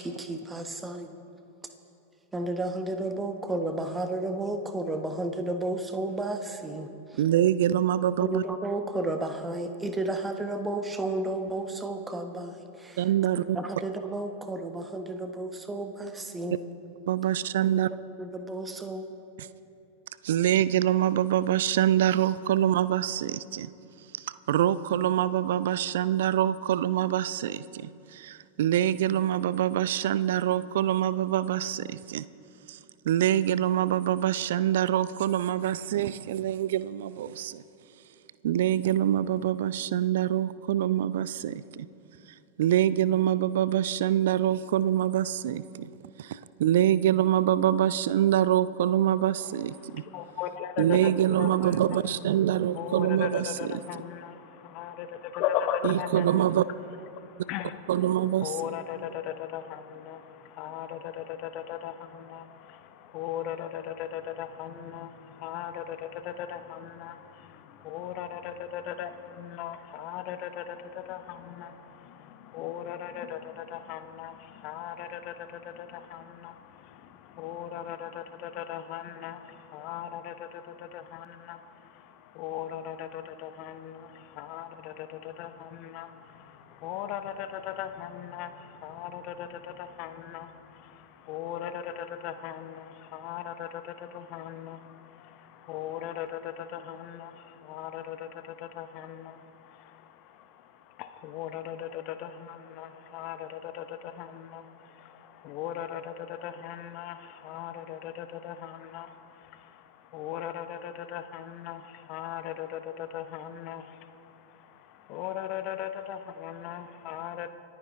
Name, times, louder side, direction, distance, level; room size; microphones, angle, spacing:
voice 1, 0.0-1.1 2.3-6.9 8.2-12.5 13.3-13.4 13.8-16.5 17.7-17.8 18.3-19.0, right 2 dB, 10° right, 1.1 m, -32 dB
voice 2, 7.2-8.4 13.0-13.6 17.1-17.9 19.4-19.5 20.2-23.7 24.1-32.3 32.7-32.8 33.0-37.6 38.4-41.6 42.6-45.9 46.2-50.0 50.8-54.0 55.8-56.6 57.9-58.7, right 11 dB, 55° right, 0.4 m, -25 dB
voice 3, 50.1-51.1 51.4-51.7 52.0-52.1 52.8-56.5 57.1-57.7 58.4-100.6 100.9-114.3 114.6-117.5, left 10 dB, 40° left, 0.9 m, -38 dB
30.0 x 9.9 x 3.6 m
figure-of-eight pair, 90°, 0 cm